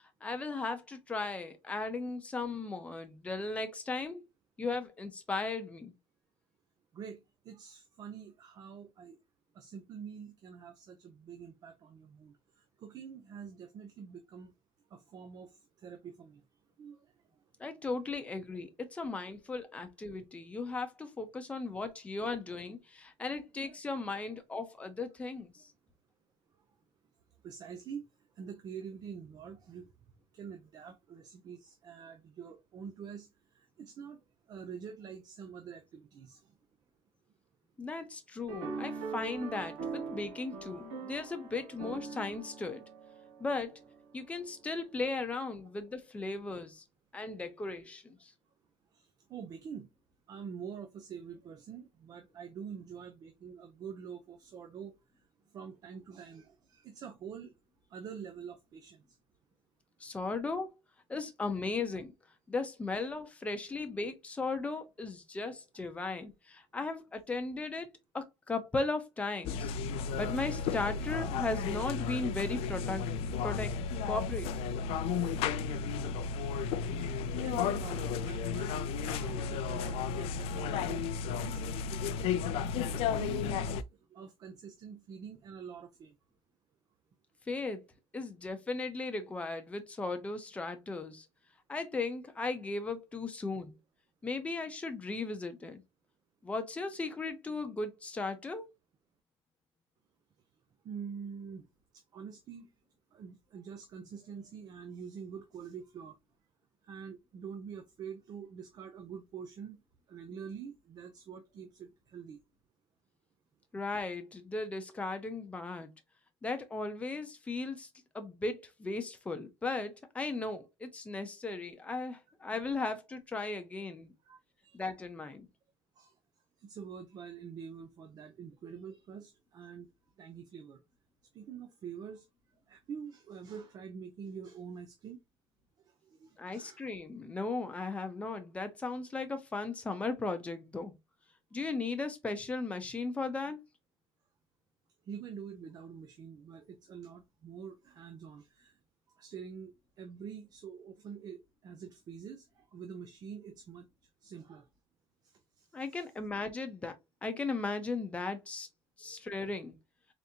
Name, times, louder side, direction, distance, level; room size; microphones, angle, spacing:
voice 1, 0.2-4.2 4.6-5.9 17.6-25.7 37.8-42.8 43.4-43.8 44.1-46.8 47.1-48.3 60.0-60.7 61.1-62.1 62.5-67.9 68.1-69.7 70.2-73.1 73.4-73.7 74.0-74.7 87.5-87.9 88.1-91.3 91.7-93.8 94.2-95.8 96.4-98.7 113.7-115.9 116.4-117.9 118.1-124.1 124.7-125.5 136.4-141.0 141.5-143.6 155.7-156.9 157.2-158.7 159.0-159.8, left 3 dB, 10° left, 0.7 m, -37 dB
voice 2, 6.9-9.2 9.5-14.5 14.9-16.4 16.8-17.1 23.6-23.8 24.3-24.4 25.6-25.7 27.4-28.0 28.4-29.9 30.3-36.5 43.5-43.6 48.9-49.9 50.3-54.9 55.5-57.5 57.9-59.0 76.9-82.5 82.9-83.8 84.1-86.1 100.8-101.7 101.9-102.7 103.1-106.2 106.8-109.8 110.1-112.4 122.8-122.9 124.2-124.8 125.2-125.3 126.0-126.1 126.6-129.9 130.2-130.8 131.3-132.3 132.7-135.2 135.9-136.8 145.1-148.8 149.2-153.9 154.2-154.7 155.2-156.1 159.0-159.2, right 7 dB, 40° right, 0.6 m, -46 dB
sound 1, 38.5-44.0, right 5 dB, 75° right, 1.3 m, -42 dB
sound 2, 69.4-83.8, left 6 dB, 70° left, 0.4 m, -33 dB
4.0 x 3.4 x 2.8 m
cardioid pair, 170°, 10 cm